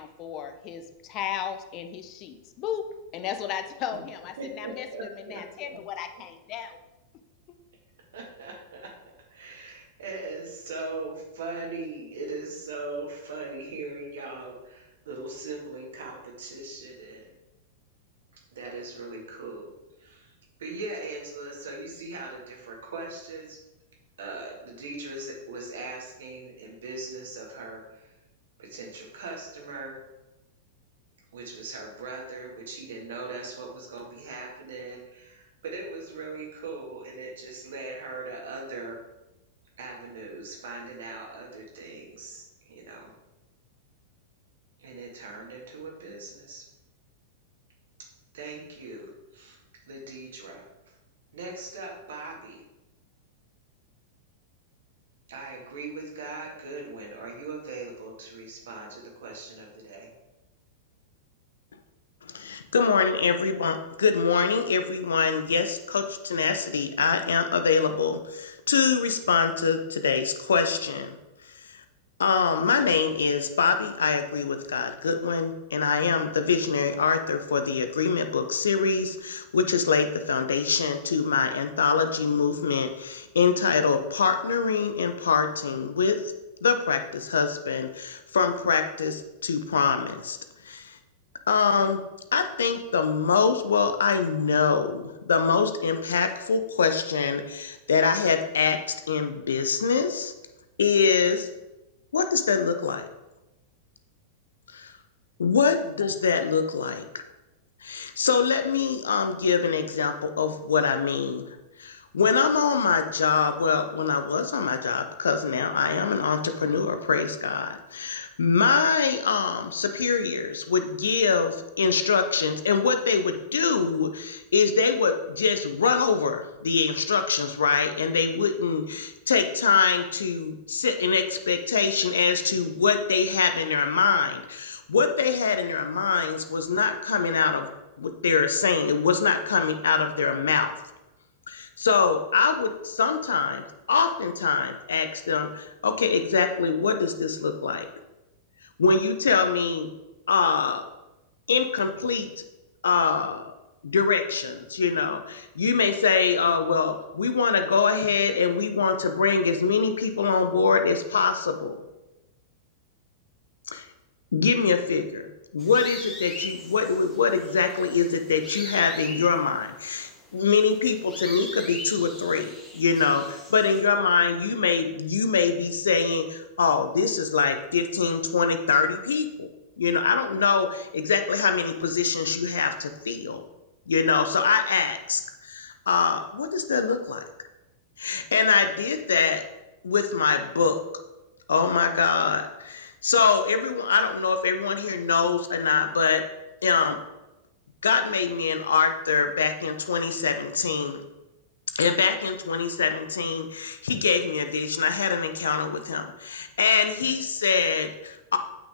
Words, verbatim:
for his towels and his sheets. Boop. And that's what I told him. I said, now mess with me now. Tell me what I can't do. It is so funny. It is so funny hearing y'all little sibling competition. And that is really cool. But yeah, Angela, so you see how the different questions uh, the teacher was asking in business of her potential customer, which was her brother, which he didn't know that's what was going to be happening. But it was really cool, and it just led her to other avenues, finding out other things, you know. And it turned into a business. Thank you, Ladidra. Next up, Bobby. I agree with God. Goodwin, are you available to respond to the question of the day? Good morning, everyone. Good morning, everyone. Yes, Coach Tenacity, I am available to respond to today's question. Um, my name is Bobby. I agree with God Goodwin, and I am the visionary author for the Agreement Book Series, which has laid the foundation to my anthology movement entitled Partnering and Parting with the Practice Husband, From Practice to Promised. Um, I think the most, well, I know the most impactful question that I have asked in business is, what does that look like? What does that look like? So let me um, give an example of what I mean. When I'm on my job, well, when I was on my job, because now I am an entrepreneur, praise God, my um, superiors would give instructions, and what they would do is they would just run over the instructions, right? And they wouldn't take time to set an expectation as to what they have in their mind. What they had in their minds was not coming out of what they're saying. It was not coming out of their mouth. So I would sometimes, oftentimes ask them, okay, exactly what does this look like? When you tell me uh, incomplete uh, directions, you know, you may say, uh, well, we want to go ahead and we want to bring as many people on board as possible. Give me a figure. What is it that you, what, what exactly is it that you have in your mind? Many people to me could be two or three, you know, but in your mind, you may, you may be saying, oh, this is like fifteen, twenty, thirty people. You know, I don't know exactly how many positions you have to fill, you know, so I ask, uh, what does that look like? And I did that with my book. Oh my God. So everyone, I don't know if everyone here knows or not, but um, God made me an author back in twenty seventeen. And back in twenty seventeen, he gave me a vision. I had an encounter with him. And he said,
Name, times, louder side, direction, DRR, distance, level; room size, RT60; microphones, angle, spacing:
voice 1, 0.0-2.9 3.1-6.8, left 9 dB, 40° left, 8 dB, 0.8 m, -35 dB
voice 2, 4.4-5.8 6.1-6.2 8.1-8.9 9.3-17.3 18.3-19.7 20.0-20.3 20.6-23.6 24.2-28.1 28.6-30.0 31.3-39.0 39.8-43.1 44.8-46.6 48.3-49.6 49.9-50.6 51.3-52.6 55.3-60.1, right 3 dB, 70° right, 0 dB, 2.1 m, -39 dB
voice 3, 62.3-71.1 72.2-86.3 86.6-90.4 90.7-91.0 91.5-92.0 92.3-98.8 99.1-100.3 100.8-101.5 102.1-103.0 104.7-104.9 105.4-107.0 107.8-111.5 111.8-137.7 138.0-140.7 141.5-147.8 148.8-149.9 150.3-150.8 151.5-152.3 152.8-153.5 153.8-161.8 163.7-163.8 164.3-165.2 165.5-179.5 179.8-183.4 183.9-185.2 185.5-187.2 188.0-189.4 189.8-190.8 191.5-196.2 196.6-197.0 197.8-201.0 201.7-208.4, left 6 dB, 75° left, 9 dB, 0.7 m, -24 dB
sound 1, 165.6-173.8, left 2 dB, 10° left, 2.4 m, -40 dB
8.1 x 6.1 x 3.7 m, 0.98 s
figure-of-eight pair, 95°, 0 cm